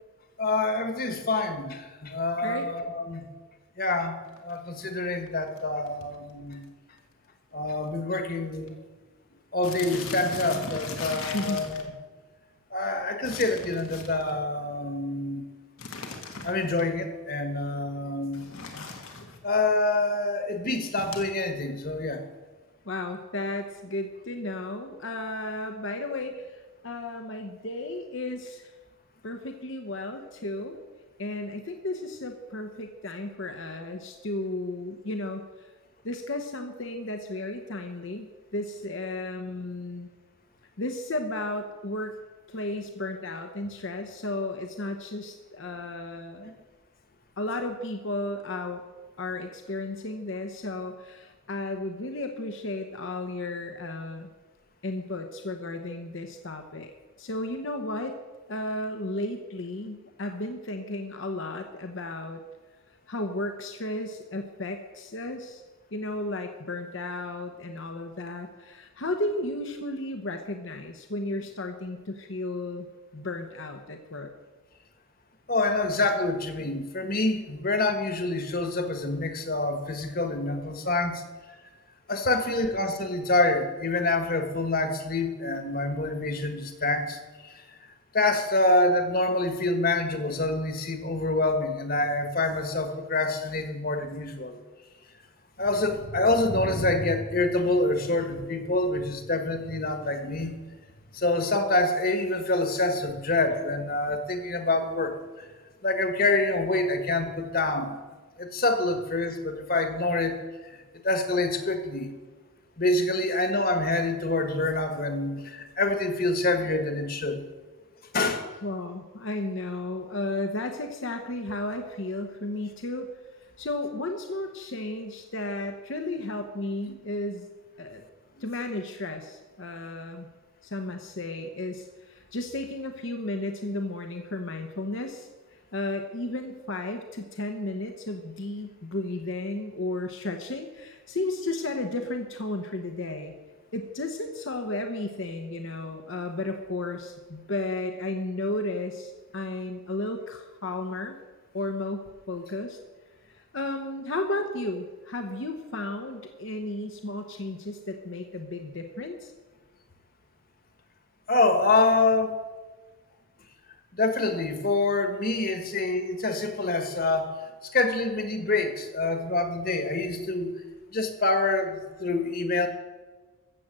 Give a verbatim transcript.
Uh, everything's fine. Right? Um, yeah, uh, considering that um, uh, I've been working all day stands up, but uh, I, I can say that you know that um, I'm enjoying it, and um, uh, it beats not doing anything. So yeah. Wow, that's good to know. Uh, by the way, uh, my day is perfectly well too. And I think this is a perfect time for us to, you know, discuss something that's very timely. This um, this is about workplace burnt out and stress. So it's not just uh, a lot of people uh, are experiencing this. So I would really appreciate all your uh, inputs regarding this topic. So, you know what? Uh, lately, I've been thinking a lot about how work stress affects us, you know, like burnt out and all of that. How do you usually recognize when you're starting to feel burnt out at work? Oh, I know exactly what you mean. For me, burnout usually shows up as a mix of physical and mental signs. I start feeling constantly tired, even after a full night's sleep, and my motivation just tanks. Tasks uh, that normally feel manageable suddenly seem overwhelming, and I find myself procrastinating more than usual. I also, I also notice I get irritable or short with people, which is definitely not like me. So sometimes I even feel a sense of dread when uh, thinking about work, like I'm carrying a weight I can't put down. It's subtle at first, but if I ignore it, it escalates quickly. Basically, I know I'm heading toward burnout when everything feels heavier than it should. Well, I know. Uh, that's exactly how I feel for me too. So, one small change that really helped me is uh, to manage stress. Uh, some must say is just taking a few minutes in the morning for mindfulness. Uh, even five to ten minutes of deep breathing or stretching seems to set a different tone for the day. It doesn't solve everything, you know, uh, but of course, but I notice I'm a little calmer or more focused. Um, how about you? Have you found any small changes that make a big difference? Oh, uh, definitely. For me, it's a it's as simple as uh, scheduling mini breaks uh, throughout the day. I used to just power through email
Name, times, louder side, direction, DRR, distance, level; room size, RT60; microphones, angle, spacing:
voice 1, 0.4-3.3 3.8-4.1 4.4-6.6 7.5-8.8 9.5-11.9 12.7-15.5 16.4-18.4 19.4-22.2 75.5-81.2 82.1-87.8 88.1-94.6 95.6-100.5 101.1-105.5 105.8-108.0 108.4-110.3 111.0-112.1 112.8-117.4 118.1-118.5 161.3-162.3 163.9-167.3 167.7-170.5 170.9-172.7, left 2 dB, 45° left, 7 dB, 1.4 m, -26 dB
sound 1, 4.3-4.6 5.3-5.4 5.6-5.7 5.9-6.2 6.5-6.6 7.0-7.1 7.8-7.9 8.1-8.4 8.7-8.8 9.6-11.9 13.2-14.4 15.8-16.8 18.3-19.4 20.9-21.2, left 4 dB, 85° left, 1.8 m, -39 dB
voice 2, 11.2-11.8 22.8-28.7 29.2-30.8 31.2-35.7 36.0-38.3 38.5-40.1 40.8-42.2 42.5-46.5 47.4-48.8 49.2-54.3 54.8-56.9 57.2-58.1 58.5-62.4 63.1-65.6 65.9-72.9 73.1-74.3 118.6-123.1 123.4-127.5 127.8-128.0 128.4-130.3 130.6-143.3 143.7-151.2 151.5-152.8 153.3-159.3, left 2 dB, 65° left, 6 dB, 0.9 m, -33 dB
14.5 x 7.8 x 7.5 m, 1.3 s
head